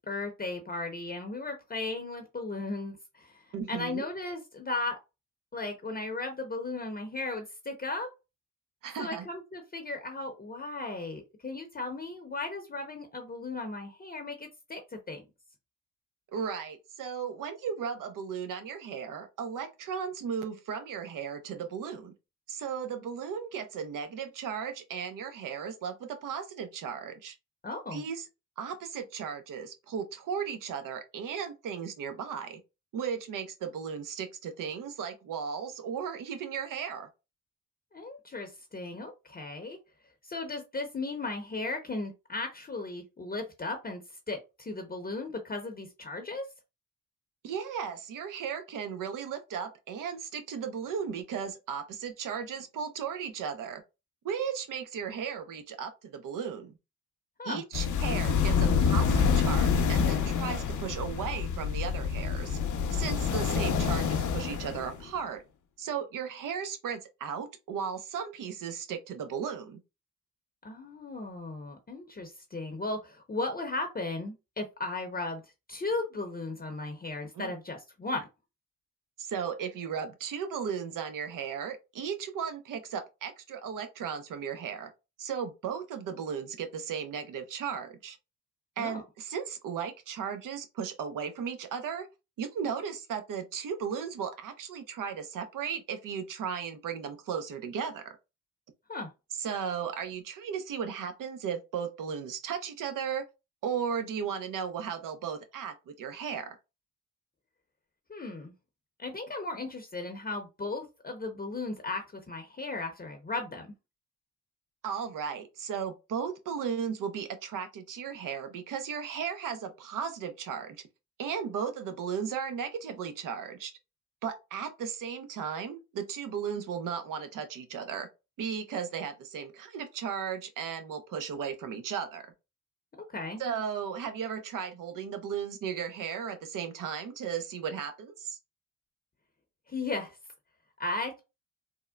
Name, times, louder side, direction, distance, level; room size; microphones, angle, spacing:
voice 1, 0.1-5.0 5.5-8.1 9.0-15.2 27.6-28.0 37.9-39.8 40.2-46.5 57.4-57.6 70.6-75.4 75.7-78.3 88.8-89.0 98.9-99.1 108.1-108.5 109.0-113.6 133.1-133.4 139.7-140.2 140.8-141.2, left 2 dB, 30° left, 0.7 m, -36 dB
voice 2, 3.5-4.0 8.8-9.3 16.3-22.1 22.5-27.3 27.9-28.3 28.6-32.6 32.9-37.1 47.4-53.8 54.2-56.7 57.4-62.6 62.9-65.4 65.8-69.8 77.3-77.5 79.2-84.9 85.2-88.2 88.8-92.1 92.4-98.1 99.4-103.2 103.6-106.6 114.8-120.8 121.2-123.7 124.2-128.1 128.4-132.3 133.4-138.4, right 7 dB, 75° right, 0.7 m, -36 dB
sound 1, 57.7-65.0, left 6 dB, 65° left, 0.7 m, -27 dB
3.5 x 2.1 x 2.2 m
cardioid pair, 65°, 33 cm